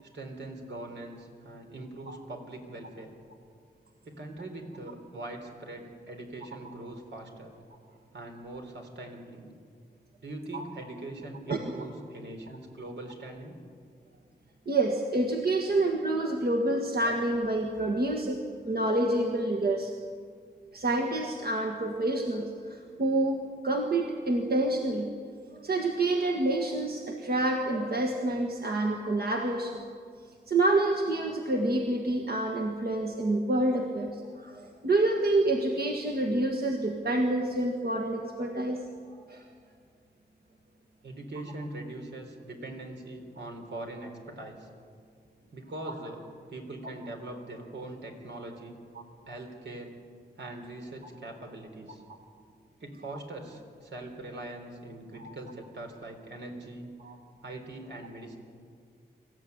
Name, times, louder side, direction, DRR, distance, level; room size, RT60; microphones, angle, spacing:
voice 1, 0.0-3.1 4.1-7.5 8.1-9.5 10.2-13.6 41.0-44.7 45.5-46.2 46.5-48.8 49.3-49.9 50.4-52.0 52.8-56.9 57.4-58.4, right 2 dB, 80° right, 3 dB, 3.9 m, -42 dB
voice 2, 14.6-19.9 20.7-25.1 25.6-29.8 30.5-38.8 39.3-39.4 45.8-45.9 55.2-55.3 57.0-57.1, right 2 dB, 60° right, 2 dB, 1.7 m, -28 dB
25.5 x 14.5 x 9.6 m, 2.2 s
wide cardioid pair, 110°, 18 cm